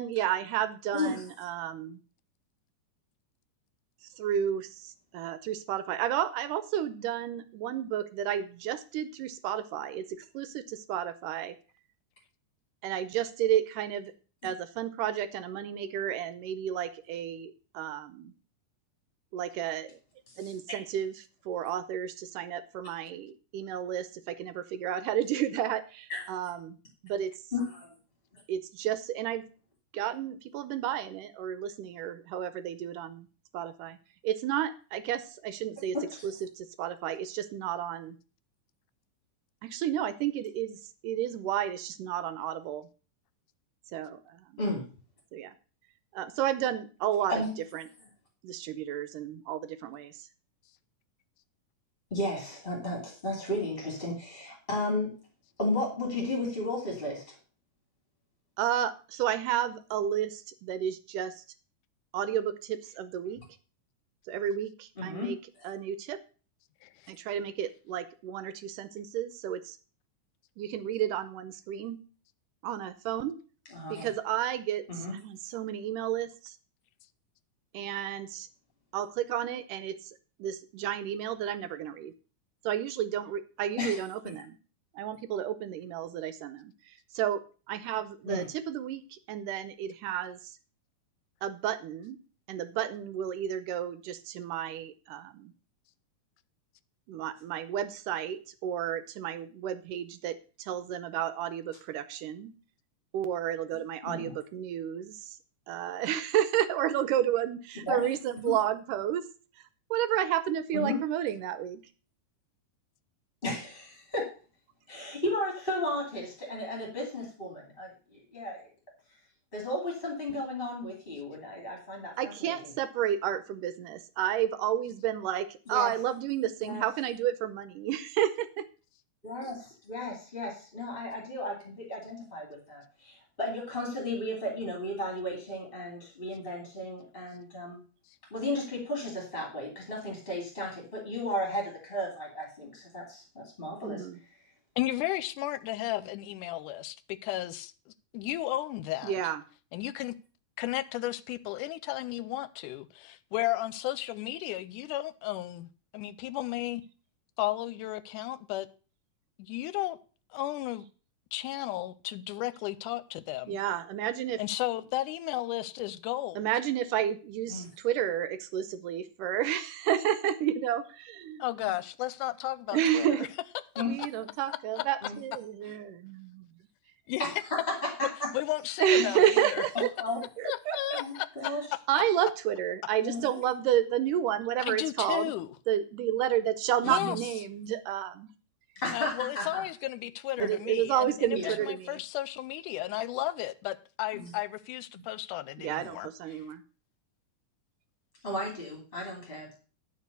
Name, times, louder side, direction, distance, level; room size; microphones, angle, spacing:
voice 1, 0.0-2.0 4.2-11.6 12.8-14.1 14.4-18.3 19.3-20.0 20.4-26.8 27.0-27.3 28.5-29.4 29.9-33.3 33.5-34.0 34.2-36.0 36.2-38.2 39.6-42.9 43.9-44.4 45.3-45.5 46.1-47.3 47.7-47.9 48.4-50.1 58.6-61.4 62.1-63.4 64.3-65.4 65.6-66.2 67.1-69.8 70.6-72.0 72.6-73.4 73.9-76.6 77.7-78.5 78.9-82.1 82.7-84.6 84.9-87.4 87.7-90.5 91.4-92.2 92.5-95.5 97.1-102.5 103.1-105.3 105.7-109.2 109.9-111.8 122.2-128.7 143.8-144.2 149.0-149.4 163.5-164.4 166.4-171.4 172.7-173.3 173.9-176.5 178.8-179.9 180.4-181.0 181.9-185.3 185.7-188.3 190.4-192.0 195.6-196.6, right 11 dB, 80° right, 2.2 m, -31 dB
voice 2, 0.9-1.2 20.4-20.8 26.1-26.2 27.5-27.9 35.9-36.0 44.6-44.8 47.3-47.5 52.1-55.1 55.6-57.3 65.0-65.3 73.7-74.1 74.9-75.1 83.8-84.0 88.2-88.4 104.0-104.3 107.9-108.1 108.4-108.5 110.7-111.0 113.4-114.3 114.9-117.9 118.3-118.7 119.5-122.5 125.7-125.9 126.6-126.8 129.2-137.8 138.3-144.1 167.5-167.7 171.6-171.7 173.8-173.9 175.0-175.2 177.2-178.3 178.9-179.1 180.0-180.2 180.9-181.7 183.0-183.2 186.8-187.2 188.8-189.6 190.4-190.5 191.3-191.5 194.1-194.3 198.2-199.5, left 1 dB, 20° left, 2.3 m, -34 dB
voice 3, 144.8-149.2 149.7-150.2 150.6-156.8 157.4-158.7 159.4-160.0 160.3-160.9 161.3-163.6 164.4-166.5 171.4-173.1 173.8-174.1 174.5-174.8 175.6-175.8 177.1-177.3 178.3-179.2 179.5-179.7 180.5-181.5 183.3-183.4 184.6-185.5 186.8-187.2 188.9-196.4, left 15 dB, 80° left, 2.0 m, -34 dB
11.5 x 4.7 x 6.7 m
omnidirectional pair, 3.8 m